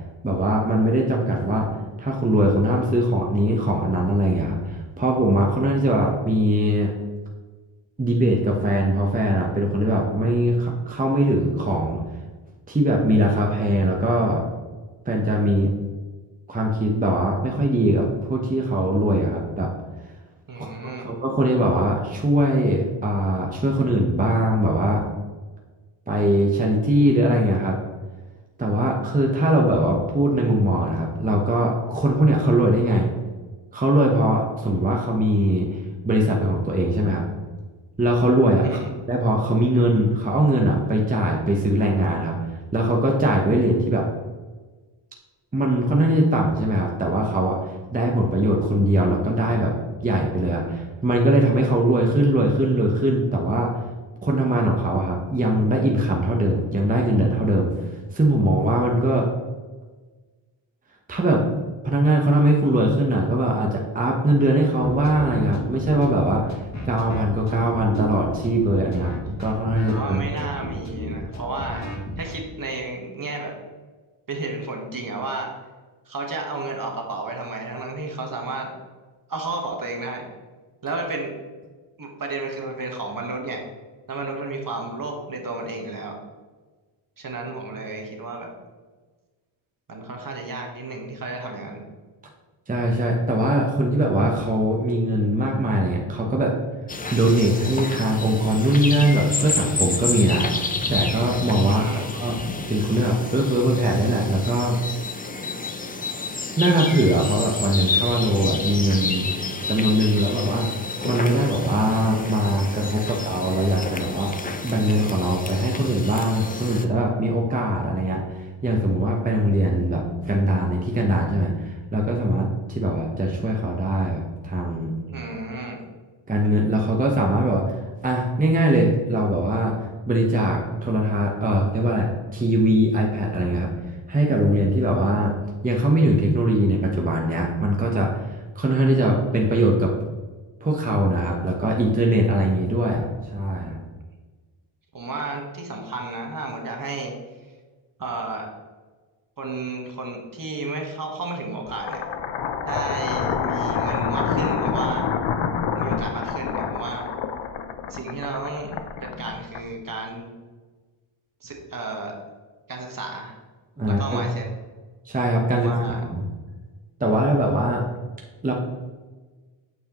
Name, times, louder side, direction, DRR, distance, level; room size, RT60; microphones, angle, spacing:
voice 1, 0.2-1.7 2.0-6.9 8.0-12.0 12.7-14.4 15.0-15.7 16.5-19.7 20.6-25.0 26.1-27.8 28.6-33.1 33.7-37.3 38.0-38.8 39.1-44.1 45.5-49.7 50.0-53.7 54.2-59.3 61.1-61.4 61.8-70.5 92.7-96.5 97.1-102.4 102.7-104.8 106.6-109.3 109.7-110.7 111.0-114.3 114.6-124.9 126.3-127.8 128.0-133.7 134.1-135.3 135.6-139.9 140.6-143.8 163.8-164.2 165.0-166.3 167.0-167.8 168.4-168.5, right 1 dB, 15° right, 0 dB, 1.0 m, -21 dB
voice 2, 20.5-21.1 38.6-38.9 66.8-66.9 68.9-69.1 69.9-71.8 72.2-73.5 74.3-75.5 76.0-78.7 79.3-80.3 80.8-81.3 82.0-83.6 84.1-86.2 87.2-88.5 89.9-91.8 101.7-102.0 125.1-125.8 143.7-143.9 144.9-147.1 148.0-148.5 149.4-152.0 152.6-155.1 155.7-157.1 157.9-158.7 159.0-160.3 161.4-162.1 162.7-163.3 163.9-164.4 165.5-166.0, right 3 dB, 40° right, 2 dB, 1.5 m, -32 dB
sound 1, 64.8-72.3, left 1 dB, 35° left, 1.8 m, -32 dB
sound 2, 96.9-116.9, left 3 dB, 20° left, 0.6 m, -30 dB
sound 3, 151.7-159.9, left 7 dB, 65° left, 0.7 m, -27 dB
8.5 x 4.7 x 3.1 m, 1.3 s
cardioid pair, 85°, 49 cm